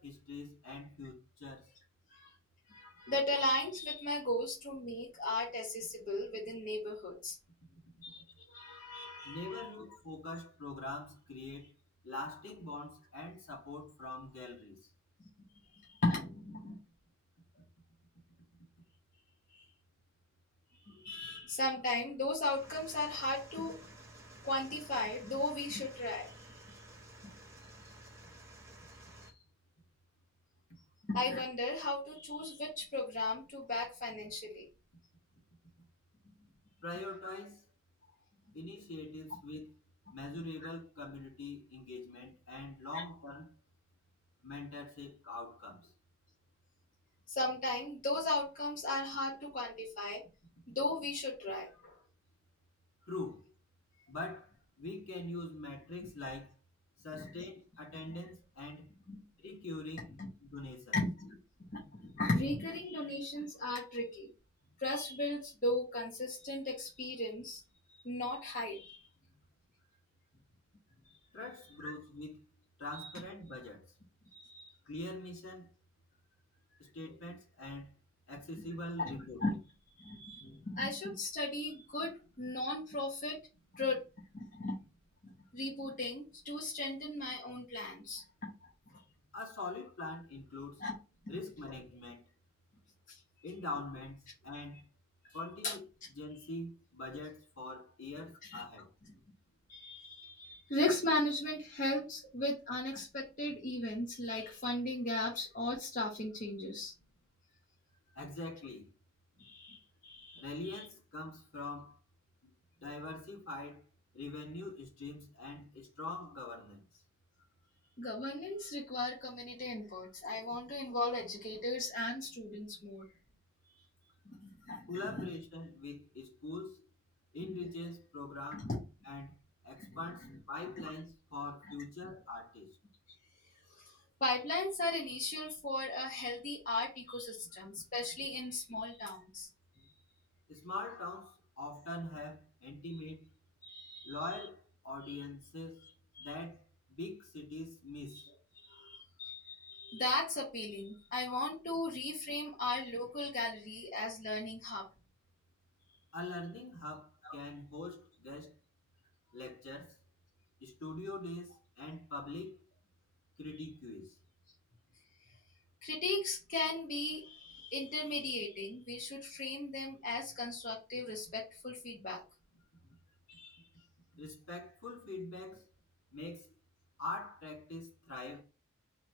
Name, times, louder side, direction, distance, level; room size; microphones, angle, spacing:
voice 1, 0.0-1.7 9.2-11.7 12.0-14.8 36.8-37.6 38.5-39.7 40.1-43.5 44.4-45.9 53.1-53.5 54.1-54.5 54.8-56.5 57.0-58.9 59.4-60.1 60.4-60.9 71.3-72.4 72.8-73.9 74.9-75.7 76.9-77.9 78.3-79.4 89.3-90.8 91.3-92.2 93.4-94.2 94.4-94.8 95.3-95.8 96.2-98.9 108.1-108.9 110.3-111.9 112.8-113.8 114.1-116.8 124.9-126.8 127.3-128.7 129.0-129.3 129.6-132.7 140.5-143.3 144.0-145.8 146.2-146.6 146.9-148.2 156.1-158.5 159.3-159.9 160.6-161.5 161.8-162.6 163.4-164.1 174.1-175.6 176.1-176.5 177.0-178.4, left 2 dB, 75° left, 1.6 m, -44 dB
voice 2, 2.7-7.4 8.0-8.2 8.5-9.7 15.8-16.8 19.5-19.6 20.9-23.8 24.4-26.3 27.2-27.3 31.0-34.7 40.1-40.2 42.9-43.0 47.3-50.2 50.7-51.9 57.1-57.3 59.1-59.2 60.2-60.3 60.9-61.4 61.7-64.3 64.8-67.6 68.0-69.0 71.8-71.9 72.9-73.1 74.3-74.7 78.6-78.7 79.0-79.6 80.0-83.4 83.7-84.0 84.3-84.8 85.2-88.5 88.9-89.0 90.8-90.9 93.1-93.2 95.6-95.8 98.4-98.6 99.7-106.9 109.4-110.4 110.7-110.8 118.0-123.1 124.3-125.2 128.5-128.8 129.8-130.0 133.8-133.9 134.2-139.5 143.6-144.3 145.1-145.2 146.1-146.3 148.1-148.2 148.6-154.8 157.2-157.3 165.8-172.2 173.3-173.6, left 2 dB, 35° left, 0.9 m, -37 dB
sound 1, 22.4-29.3, right 1 dB, 15° right, 0.7 m, -54 dB
3.1 x 3.1 x 4.0 m
head